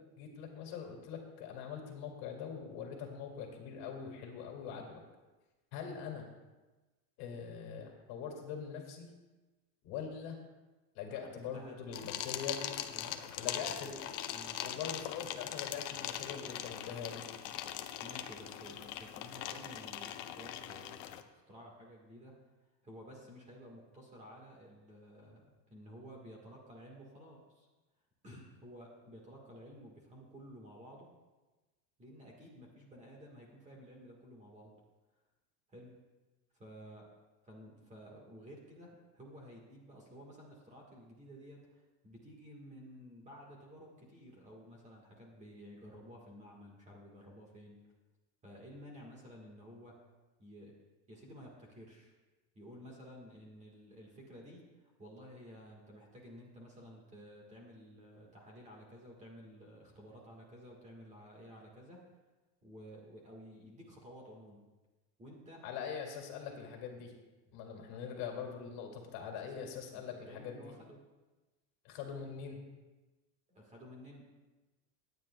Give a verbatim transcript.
جيت لك مثلا قلت لك انا عملت الموقع ده ووريتك موقع كبير قوي وحلو قوي وعجبك، هل انا آه، طورت ده من نفسي ولا لجأت برضه للماتيريال؟ لجأت ل- وبرضه في الأول وفي الآخر لجأت للماتيريال اللي انت قلتها لي. ماشي، بس بس خليني افهم ان اختراع اختراع حاجه جديده هو بس مش هيبقى مقتصر على ال- ان هو بيتلقى العلم وخلاص. هو بيتلقى العلم وبيفهمه كله مع بعضه، لان اكيد مفيش بني ادم هيكون فاهم العلم ده كله مع بعضه. حلو. ف فن... ف وغير كده هو هيديك بقى، اصل هو مثلا الاختراعات الجديده ديت بتيجي من بعد تجارب كتير، او مثلا حاجات بيجربوها في المعمل مش عارف يجربوها فين. فايه المانع مثلا ان هو ي... يا سيدي ما يبتكرش، يقول مثلا ان ال- الفكرة دي والله هي انت محتاج ان انت مثلا ت- تعمل آه، تحاليل على كذا، وتعمل آه، اختبارات على كذا، وتعمل ع- ايه على كذا، و... و... او ي- يديك خطوات عموما وانت. على أي أساس قال لك الحاجات دي؟ ما لما احنا نرجع برضه للنقطة بتاع على اساس أي ال... أساس قال لك العلم الحاجات اللي هو دي؟ خده. خدوا من مين؟ خده منين؟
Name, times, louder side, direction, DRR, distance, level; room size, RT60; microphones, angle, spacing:
voice 1, 0.2-5.0 5.7-6.3 7.2-9.1 9.8-10.4 10.9-12.7 13.4-14.1 14.6-17.3 65.6-67.1 67.5-70.7 71.8-72.6, left 7 dB, 55° left, 2 dB, 2.3 m, -43 dB
voice 2, 11.1-11.8 12.9-13.9 14.3-14.6 16.1-16.2 17.7-22.3 22.8-25.4 25.7-27.7 28.2-31.1 32.0-34.7 35.7-35.9 36.5-37.1 37.4-47.8 48.4-50.0 50.4-50.7 51.1-52.1 52.5-62.0 62.6-64.7 65.2-65.6 69.2-71.0 73.5-74.3, equal, 15° right, -1 dB, 1.4 m, -53 dB
sound 1, 11.9-21.2, left 11 dB, 35° left, 0.4 m, -41 dB
23.5 x 9.5 x 2.2 m, 1.2 s
cardioid pair, 175°, 48 cm